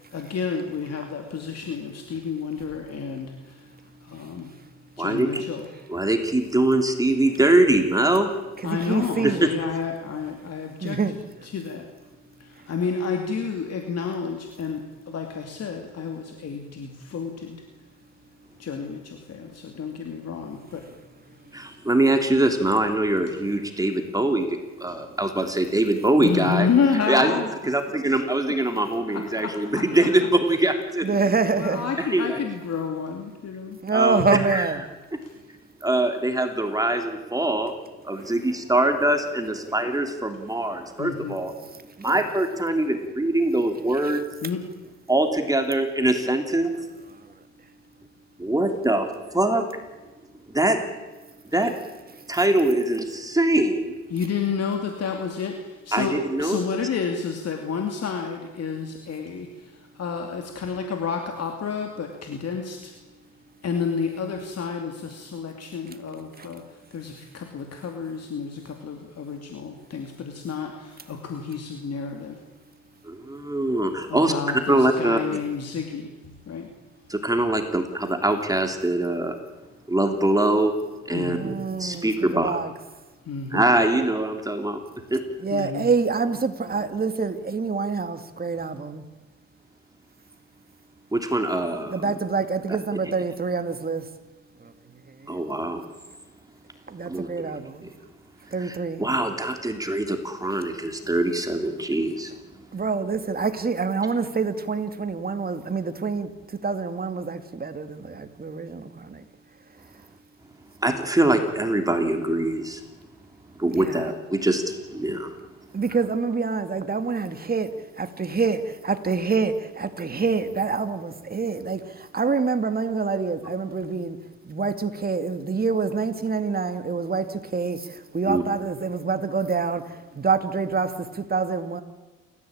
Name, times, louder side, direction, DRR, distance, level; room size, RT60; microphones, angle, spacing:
voice 1, 0.1-3.7 4.0-4.6 5.0-5.7 8.6-11.0 11.4-11.9 12.4-17.6 18.6-20.9 21.5-21.8 24.9-25.0 26.2-27.5 28.5-28.6 29.1-29.9 31.1-33.8 41.0-41.4 44.4-44.6 51.5-51.6 54.1-62.9 63.6-72.4 74.1-76.7 81.1-81.5 83.2-83.7 85.5-85.9, left 6 dB, 55° left, 4 dB, 2.7 m, -30 dB
voice 2, 5.0-5.4 5.9-8.3 9.2-9.5 21.5-26.7 27.1-27.3 27.6-31.0 32.1-32.4 33.9-34.2 34.5-34.7 35.8-37.8 38.0-41.5 42.0-44.2 45.1-46.7 48.4-49.6 50.5-50.8 51.5-51.7 52.3-53.9 55.9-56.6 73.0-74.3 74.7-75.2 77.1-79.3 79.9-80.7 81.1-82.6 83.5-84.8 85.1-85.2 91.1-92.0 93.0-93.1 95.3-95.8 97.0-97.5 98.6-102.3 110.8-112.8 113.6-115.3 128.3-128.4, right 1 dB, 10° right, 5 dB, 3.2 m, -23 dB
voice 3, 8.6-9.4 10.8-11.1 31.0-31.9 33.8-34.8 38.2-38.3 44.0-44.1 66.4-66.5 81.4-82.7 85.4-89.0 91.9-94.1 94.6-94.7 95.1-95.4 96.9-97.9 98.5-99.1 102.7-109.2 113.7-114.0 115.7-117.7 118.0-124.2 124.4-131.8, right 4 dB, 30° right, 9 dB, 2.3 m, -26 dB
28.5 x 15.0 x 8.9 m, 1.2 s
cardioid pair, 90°, 30 cm